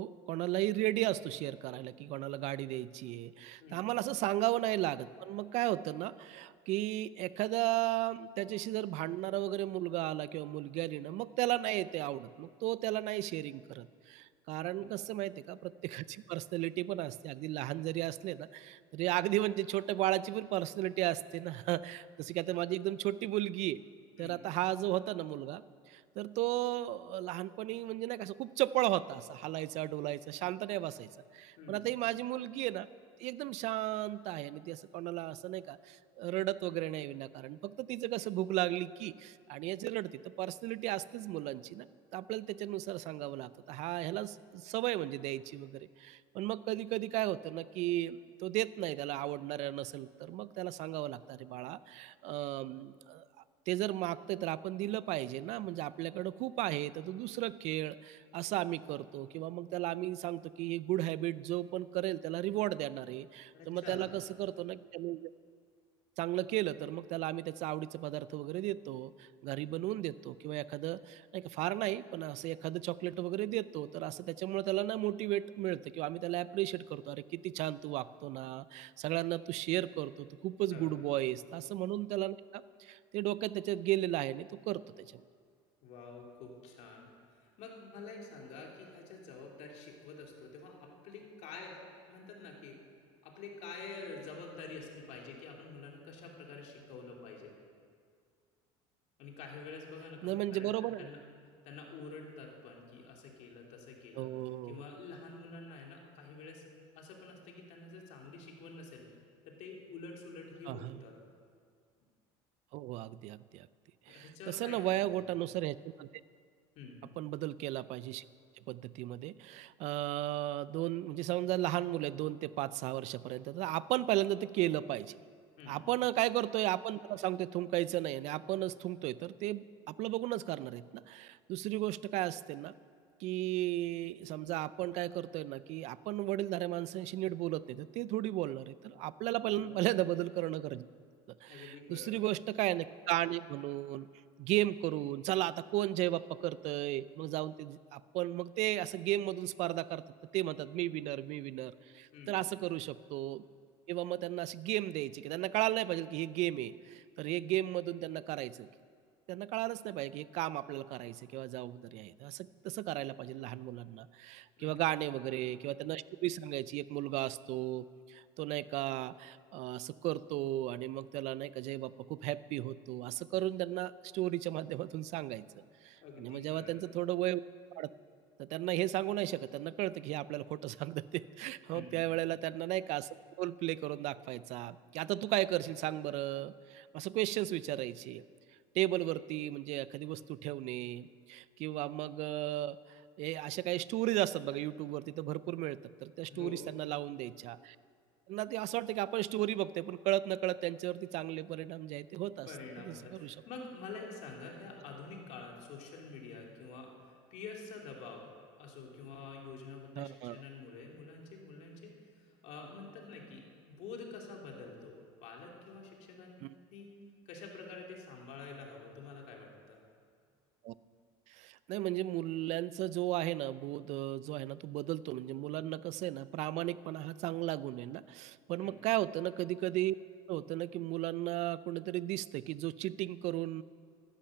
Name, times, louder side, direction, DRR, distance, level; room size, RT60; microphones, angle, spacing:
voice 1, 0.0-23.8 24.2-32.9 33.2-41.9 42.1-53.2 53.7-65.3 66.2-85.2 100.2-101.1 104.2-104.8 110.7-111.0 112.7-113.7 114.1-116.1 117.2-118.3 118.7-125.1 125.7-132.7 133.2-140.9 141.4-144.1 144.4-150.0 150.3-153.4 153.9-158.7 159.3-175.5 175.8-177.4 177.8-177.9 178.4-183.1 183.4-188.2 188.7-197.8 198.3-202.5 202.9-203.3 210.0-210.4 216.4-216.5 220.6-220.7 221.3-230.0 230.3-233.6, right 16 dB, 65° right, 18 dB, 0.5 m, -35 dB
voice 2, 63.5-64.0 80.7-80.9 85.8-87.1 87.4-91.8 92.1-92.8 93.2-97.5 99.2-101.2 101.6-106.6 106.9-109.0 109.4-111.1 114.1-115.2 116.7-117.0 125.6-125.8 139.4-139.7 141.5-142.1 152.1-152.3 164.6-164.8 176.0-176.7 181.7-182.0 196.3-196.6 202.4-208.2 208.6-216.4 216.7-216.9 217.2-219.8 228.6-228.8, left 4 dB, 70° left, 0 dB, 3.1 m, -48 dB
15.0 x 11.5 x 6.6 m, 2.1 s
supercardioid pair, 105°, 12 cm